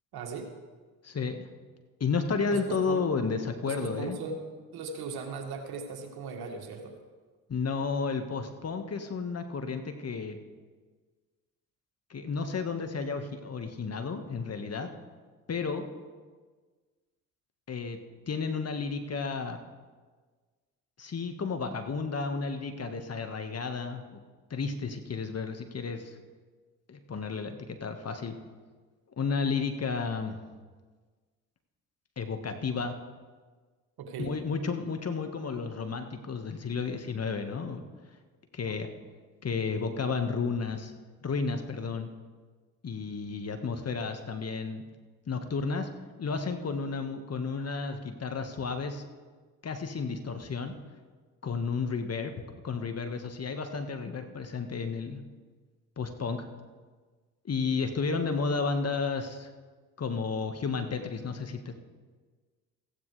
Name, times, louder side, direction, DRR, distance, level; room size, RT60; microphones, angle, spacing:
voice 1, 0.1-0.5 2.5-3.1 3.7-4.5 4.7-7.0 34.0-34.3 38.7-38.8, right 4 dB, 65° right, 4 dB, 2.1 m, -38 dB
voice 2, 1.0-1.5 2.0-4.2 7.5-10.4 12.1-14.9 15.5-15.8 17.7-18.0 18.3-19.6 21.0-24.0 24.5-26.1 26.9-28.3 29.2-30.4 32.2-33.0 34.2-37.8 38.5-38.9 39.4-40.9 41.2-42.1 42.8-44.8 45.3-45.9 46.2-49.1 49.6-50.7 51.4-52.3 52.6-55.2 56.0-56.4 57.4-59.5 60.0-61.7, left 5 dB, 35° left, 6 dB, 1.6 m, -32 dB
16.0 x 15.0 x 3.4 m, 1.4 s
hypercardioid pair, 55°, 41 cm